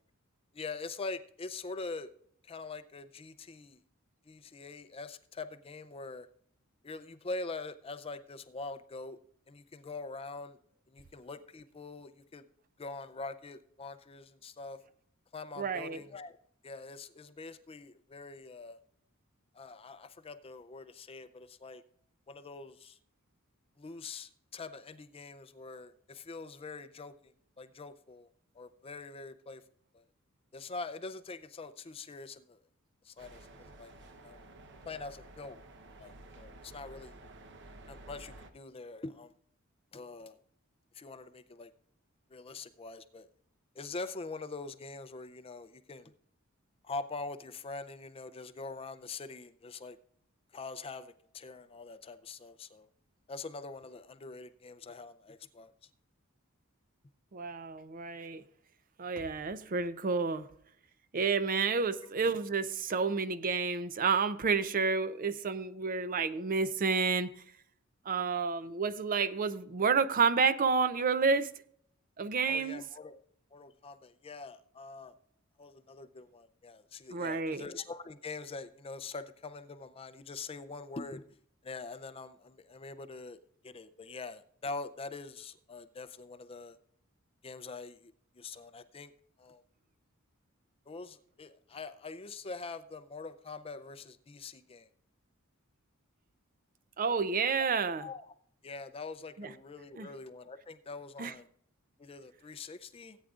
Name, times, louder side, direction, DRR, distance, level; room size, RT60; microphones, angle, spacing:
voice 1, 0.5-2.1 2.4-3.8 4.3-6.3 6.8-9.2 9.5-10.6 10.9-12.4 12.8-14.8 15.3-16.4 16.6-18.8 19.5-21.8 22.3-23.0 23.8-27.3 27.6-28.3 28.5-29.6 29.9-30.0 30.5-32.6 33.0-33.5 33.8-33.9 34.2-34.4 34.8-35.6 36.0-37.2 37.9-39.3 39.9-40.4 40.9-41.7 42.3-43.3 43.7-46.1 46.8-50.0 50.5-52.9 53.3-55.7 72.5-73.2 73.5-75.1 75.6-81.4 81.6-86.8 87.4-89.1 89.4-89.6 90.9-94.9 97.6-97.7 98.0-98.3 98.6-101.5 102.0-103.2, left 3 dB, 25° left, 11 dB, 0.5 m, -44 dB
voice 2, 15.6-16.0 57.3-58.4 59.0-60.5 61.1-67.3 68.1-71.5 72.2-72.8 77.1-77.6 97.0-98.1 99.4-99.5 100.0-100.1 101.2-101.3, right 5 dB, 40° right, 12 dB, 0.5 m, -30 dB
sound 1, 33.2-38.5, right 2 dB, 60° right, 0.9 m, -52 dB
17.5 x 8.9 x 2.4 m, 0.63 s
head